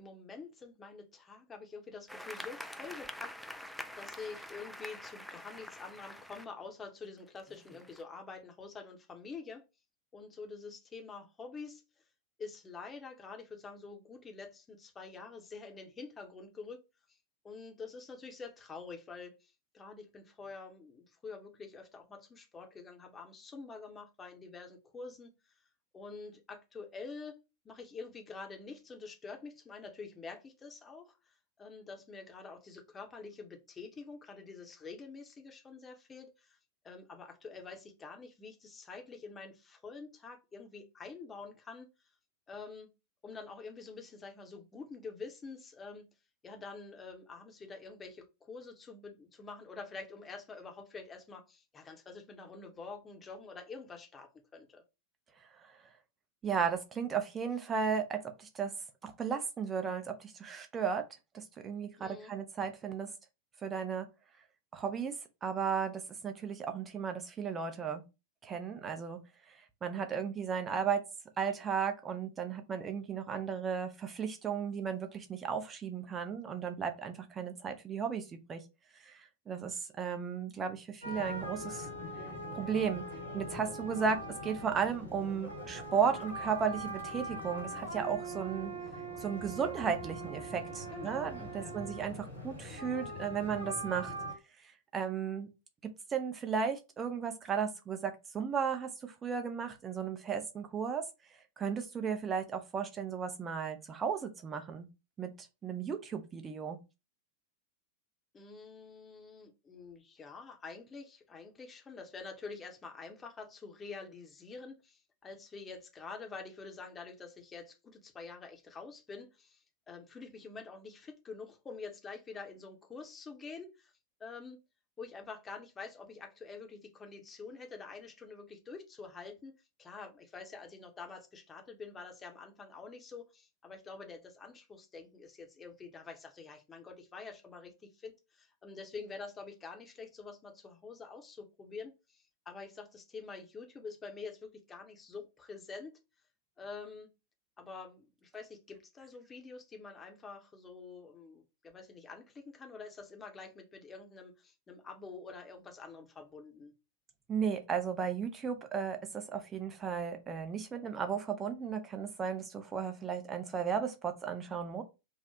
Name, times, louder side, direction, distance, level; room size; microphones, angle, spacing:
voice 1, 0.0-9.6 10.1-11.8 12.4-16.8 17.4-25.4 25.9-27.4 27.6-31.1 31.6-36.6 36.8-41.9 42.5-42.9 43.2-46.1 46.4-54.8 62.0-62.3 90.9-91.3 91.6-91.7 108.3-123.9 124.2-124.6 125.0-129.5 129.8-145.9 146.6-147.1 147.6-156.7, left 4 dB, 20° left, 1.0 m, -47 dB
sound 1, 2.1-6.4 7.2-8.0, left 1 dB, ahead, 0.4 m, -46 dB
voice 2, 56.4-58.7 59.0-61.0 61.3-63.1 63.6-64.1 64.7-65.1 65.4-68.0 68.4-69.2 69.8-71.0 71.4-78.6 79.0-81.9 82.5-83.1 83.3-88.7 89.2-94.1 94.9-95.5 95.8-101.0 101.6-104.9 105.2-106.8 157.3-164.8, right 6 dB, 20° right, 0.8 m, -35 dB
sound 2, 81.0-94.3, right 1 dB, 85° right, 1.8 m, -42 dB
5.6 x 2.4 x 2.8 m
figure-of-eight pair, 90°, 0 cm